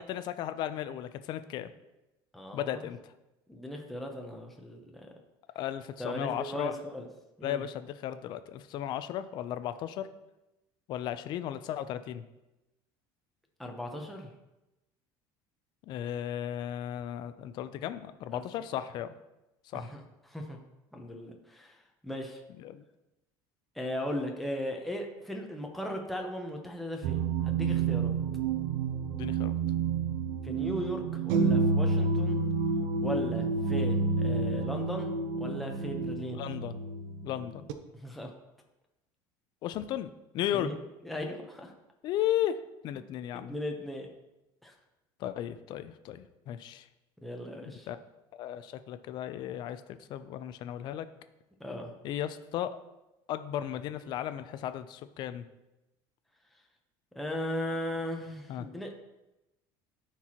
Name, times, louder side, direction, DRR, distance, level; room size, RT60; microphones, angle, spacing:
voice 1, 0.0-1.7 2.5-3.0 5.6-6.7 7.4-10.1 10.9-12.2 15.9-19.1 19.7-19.9 22.6-22.8 29.1-29.5 36.3-36.7 37.2-37.6 39.6-40.7 42.0-42.6 42.8-43.6 45.2-46.9 47.9-48.0 48.3-51.1 52.0-52.8 53.3-55.4 58.5-58.7, left 11 dB, 45° left, 12 dB, 0.5 m, -35 dB
voice 2, 2.3-2.9 3.5-5.1 6.0-7.1 7.4-7.6 13.6-14.3 18.3-18.4 19.7-20.0 20.3-20.6 20.9-22.4 23.7-28.1 30.4-32.4 33.0-36.4 37.9-38.3 40.5-40.8 41.0-41.7 43.5-44.1 44.6-44.7 47.2-47.9 51.6-51.9 57.1-59.0, equal, ahead, 1 dB, 0.8 m, -37 dB
sound 1, 27.0-37.7, right 4 dB, 90° right, 0.7 m, -29 dB
13.5 x 4.6 x 2.9 m, 0.97 s
cardioid pair, 160°, 10 cm